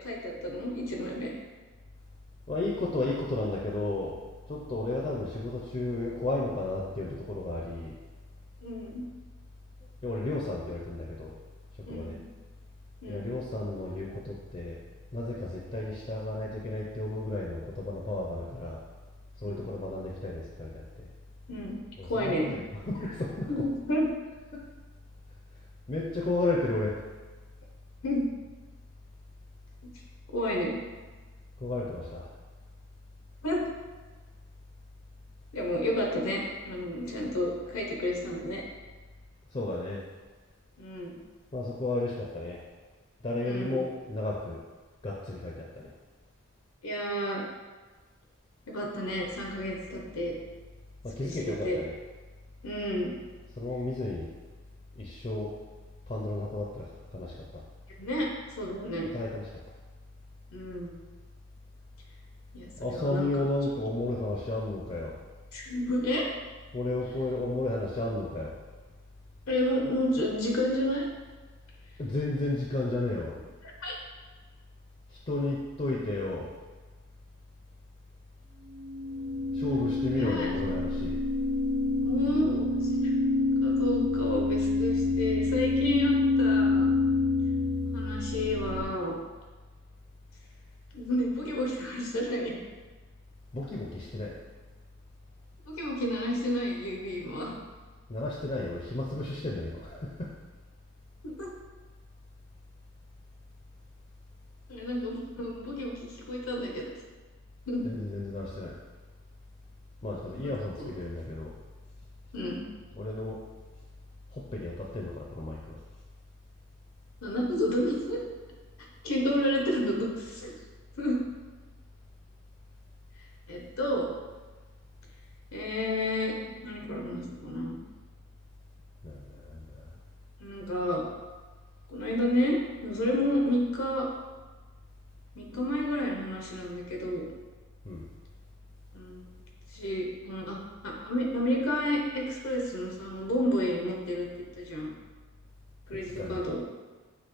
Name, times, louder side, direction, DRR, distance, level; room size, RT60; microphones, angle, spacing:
voice 1, 0.0-1.3 8.6-9.0 11.9-12.2 13.0-13.3 19.4-19.6 21.5-21.8 22.1-22.5 23.5-24.1 28.0-28.2 30.3-30.7 33.4-33.6 35.5-38.6 40.8-41.1 43.4-43.8 46.8-47.4 48.7-50.3 51.2-51.8 52.6-53.1 58.0-59.1 60.5-60.9 62.5-63.3 65.5-66.2 69.5-71.1 73.8-74.0 80.1-80.5 82.0-82.9 83.6-86.9 87.9-89.2 90.9-92.5 95.7-97.6 101.2-101.5 104.7-106.9 107.7-107.8 110.4-110.9 112.3-112.6 117.2-118.2 119.0-120.5 121.0-121.2 123.5-124.1 125.5-126.3 126.6-127.8 130.4-131.0 131.9-134.1 135.4-137.3 138.9-139.3 139.7-140.6 140.8-144.3 144.6-144.9 145.9-146.6, left 1 dB, 85° left, -1 dB, 0.8 m, -31 dB
voice 2, 2.5-4.2 4.5-8.0 10.0-11.3 11.9-12.2 13.1-14.8 15.1-18.8 19.4-21.1 22.0-23.6 24.5-24.6 25.9-26.9 31.6-32.3 39.5-40.0 41.5-42.6 43.2-44.6 45.0-45.9 51.0-51.9 53.6-54.3 55.0-55.6 56.1-57.6 59.1-59.5 62.8-65.2 66.7-68.6 72.0-73.4 75.1-76.5 79.5-81.2 93.5-94.4 98.1-100.3 107.8-108.8 110.0-111.5 113.0-113.4 114.3-115.8 129.0-130.0 137.8-138.1 146.2-146.5, left 2 dB, 30° left, -3 dB, 0.4 m, -33 dB
sound 1, 78.7-88.8, left 3 dB, 45° right, 0.5 m, -27 dB
6.1 x 2.8 x 3.0 m, 1.3 s
head